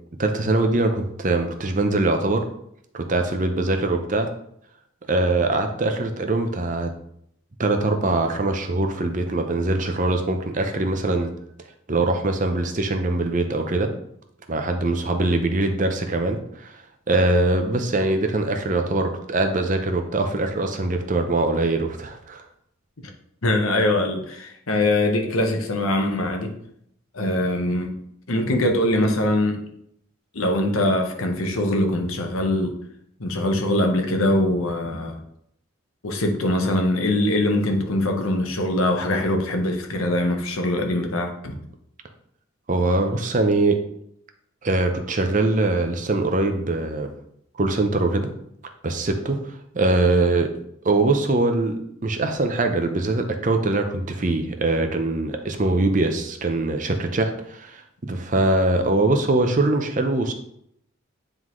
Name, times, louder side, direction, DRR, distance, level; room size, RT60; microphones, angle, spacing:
voice 1, 0.2-2.4 2.9-4.3 5.1-6.9 7.6-11.3 11.9-13.9 14.5-16.8 17.1-22.4 42.7-43.8 44.6-47.1 47.6-48.3 48.8-50.5 50.8-60.3, right 2 dB, 40° right, 6 dB, 0.6 m, -22 dB
voice 2, 23.4-26.5 27.1-27.9 28.3-29.6 30.3-32.7 33.2-35.2 36.0-41.6, left 1 dB, 90° left, 4 dB, 1.1 m, -22 dB
9.4 x 3.8 x 3.1 m, 0.72 s
head